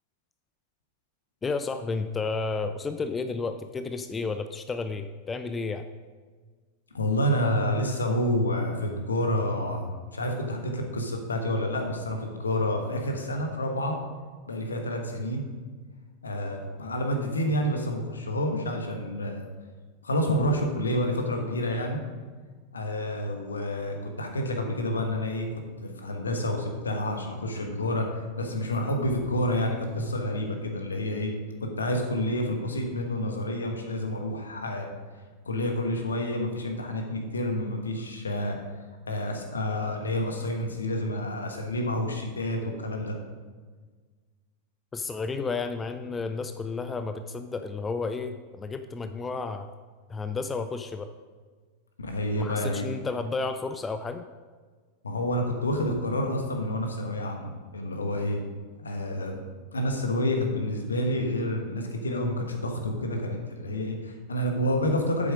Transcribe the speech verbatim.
ايه يا صاحبي انت؟ وصلت لايه دلوقتي؟ بتدرس ايه ولا بتشتغل ايه؟ بتعمل ايه يعني؟ والله انا لسه هو في تجاره. مش عارف كنت حكيت لك القصه بتاعتي ولا لا، بس انا في تجاره في اخر سنه في رابعه. بقى لي فيها ثلاث سنين. آه على مادتين يعني، بس ما بخشهمش علشان آه خلاص ما بروحش الكليه بقى لي فتره كبيره يعني. آه وكنت حكيت لك قبل كده بقى ان انا ايه كنت في هندسه وسبتها عشان اخش تجاره. بس مش من حبي في تجاره يعني، كانت قصه غريبه كده اللي هي ايه، كنت عايز كليه في البسيط منه نظريه، مش لازم اروح آه كليه كل شويه، مفيش امتحانات ميد ترم، مفيش آه آه أس- آه اللي هي الاساينمنتس دي لازم اسلمها والشيتات والكلام ده. بس غريبة يعني، مع ان الناس كلها ما بتصدق اللي هو ايه، انا جبت مجموعة هندسة واخش بقى. ما هي ما بقى حسيتش ان انت ايه، هتضيع الفرصة او حاجة؟ ما هو انا كنت واخد القرار اصلا من وانا في ثانويه عامه اللي هو ايه. آه انا الثانويه كانت بالنسبه لي غير ناس كتير قوي، ما كانتش ضغط وكده، كانت اللي هي ايه، انا لما باجي افتكر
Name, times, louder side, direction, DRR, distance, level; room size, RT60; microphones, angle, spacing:
voice 1, 1.4-5.9 44.9-49.7 50.1-51.1 52.4-54.2, left 4 dB, 15° left, 8 dB, 0.4 m, -32 dB
voice 2, 6.9-14.0 14.5-15.4 16.2-19.5 20.0-22.0 22.7-25.5 25.8-31.3 31.8-34.9 35.4-38.6 39.1-43.1 52.0-52.9 55.0-58.4 58.8-59.4 59.7-65.3, left 1 dB, 75° left, 3 dB, 1.3 m, -29 dB
8.0 x 6.9 x 5.1 m, 1.5 s
figure-of-eight pair, 90°, 0 cm